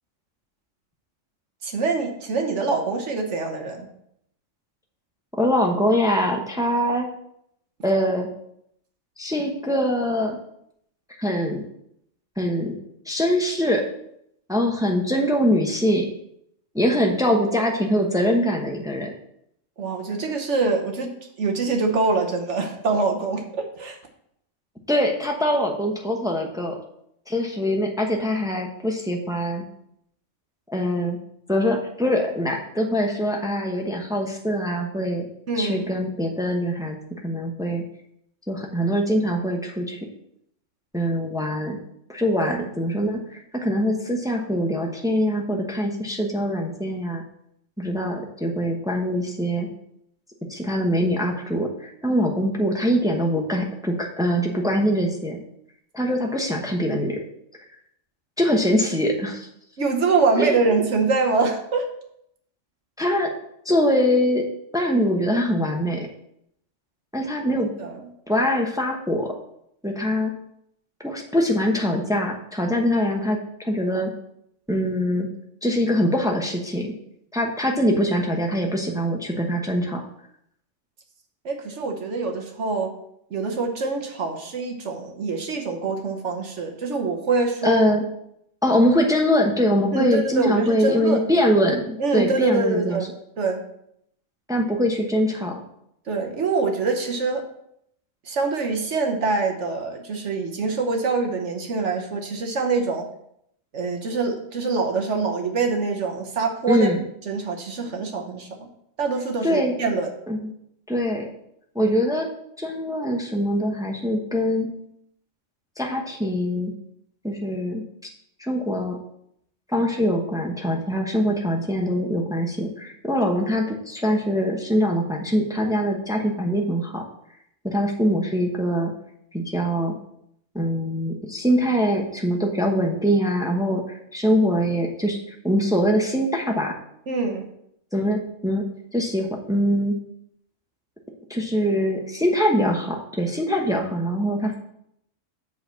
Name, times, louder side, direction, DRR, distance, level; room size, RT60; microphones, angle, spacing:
voice 1, 1.6-3.9 19.8-24.0 35.5-35.9 42.4-42.5 59.8-61.9 67.6-68.0 81.4-82.9 83.3-87.8 89.9-91.2 92.0-93.6 96.1-97.5 98.2-103.1 103.7-106.9 107.3-108.5 109.0-110.1 137.1-137.5, right 4 dB, 70° right, 3 dB, 1.4 m, -24 dB
voice 2, 5.4-7.1 7.8-8.3 9.2-10.4 11.2-11.6 12.4-12.8 13.1-13.8 14.5-16.1 16.7-19.1 24.9-26.8 27.3-29.6 30.7-31.2 31.5-35.3 35.6-37.0 37.2-37.8 38.5-40.0 40.9-41.8 42.1-47.2 47.8-49.7 50.5-55.4 55.9-57.2 58.4-59.5 60.4-60.5 63.0-63.3 63.6-64.4 64.7-66.1 67.1-67.7 68.3-69.3 69.8-70.3 71.0-74.1 74.7-75.3 75.6-76.9 77.3-80.0 87.6-88.0 88.6-93.0 94.5-95.6 106.7-107.0 109.4-109.8 110.3-110.5 110.9-111.3 111.7-112.3 112.6-114.7 115.8-116.7 117.2-117.8 118.4-119.0 119.7-127.0 127.6-128.9 129.3-129.9 130.5-135.2 135.4-136.7 137.9-138.6 138.9-140.0 141.3-144.6, equal, 5° right, 1 dB, 1.0 m, -23 dB
7.7 x 4.2 x 6.9 m, 0.73 s
omnidirectional pair, 1.3 m